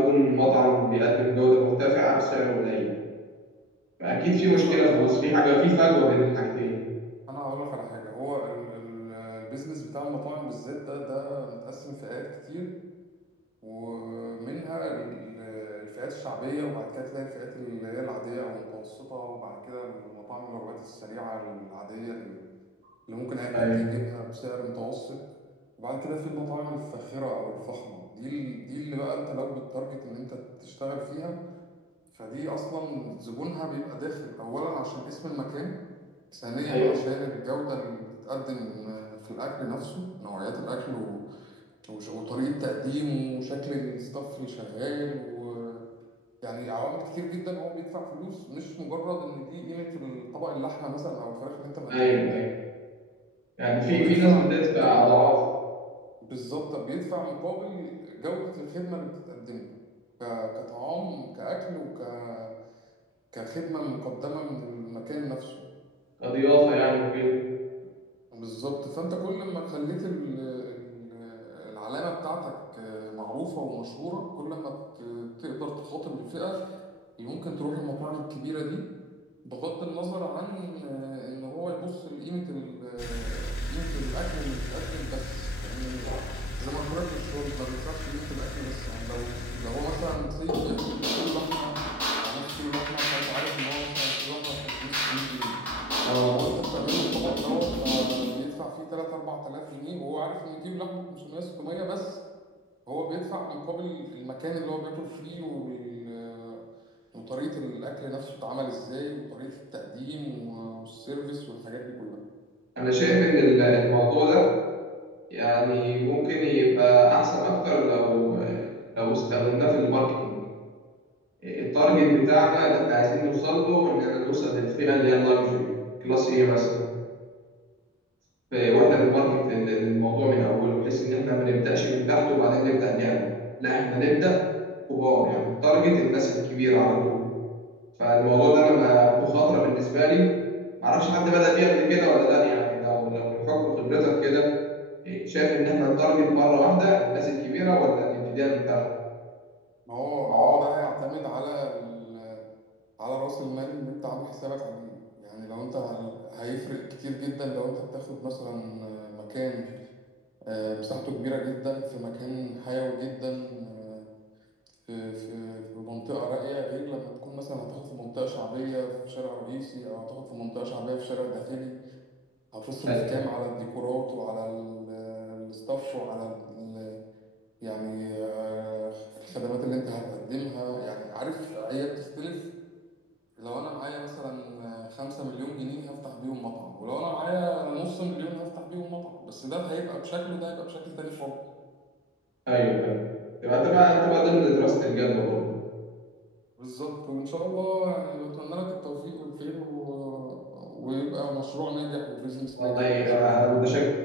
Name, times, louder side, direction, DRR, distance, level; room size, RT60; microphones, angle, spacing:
voice 1, 0.0-3.0 4.0-6.8 23.5-23.8 36.6-36.9 51.9-52.5 53.6-55.6 66.2-67.4 86.0-86.2 96.0-96.4 112.8-114.6 115.3-120.4 121.4-125.8 126.0-126.9 128.5-133.3 133.6-134.5 134.9-137.3 138.0-140.5 140.8-144.6 145.0-148.9 150.3-150.6 172.9-173.0 192.5-193.0 193.4-195.6 202.6-203.9, right 1 dB, 55° right, -5 dB, 1.2 m, -22 dB
voice 2, 7.3-12.7 13.6-22.4 23.1-25.2 25.8-31.4 32.1-35.7 36.3-41.6 41.9-45.8 46.4-52.3 53.8-54.9 56.2-59.7 60.2-62.5 63.3-65.7 68.3-76.8 77.2-78.8 79.4-89.3 89.6-91.9 92.2-95.6 96.3-102.2 102.9-106.6 107.1-112.2 149.9-152.5 153.0-159.7 160.5-164.1 164.9-171.7 172.5-177.0 177.6-182.4 183.4-191.4 196.6-203.3, right 1 dB, 20° right, 0 dB, 0.5 m, -35 dB
sound 1, 83.0-91.6, left 1 dB, 50° left, 0.4 m, -35 dB
sound 2, 90.5-98.3, equal, 10° left, 0.8 m, -31 dB
2.8 x 2.7 x 4.1 m, 1.5 s
head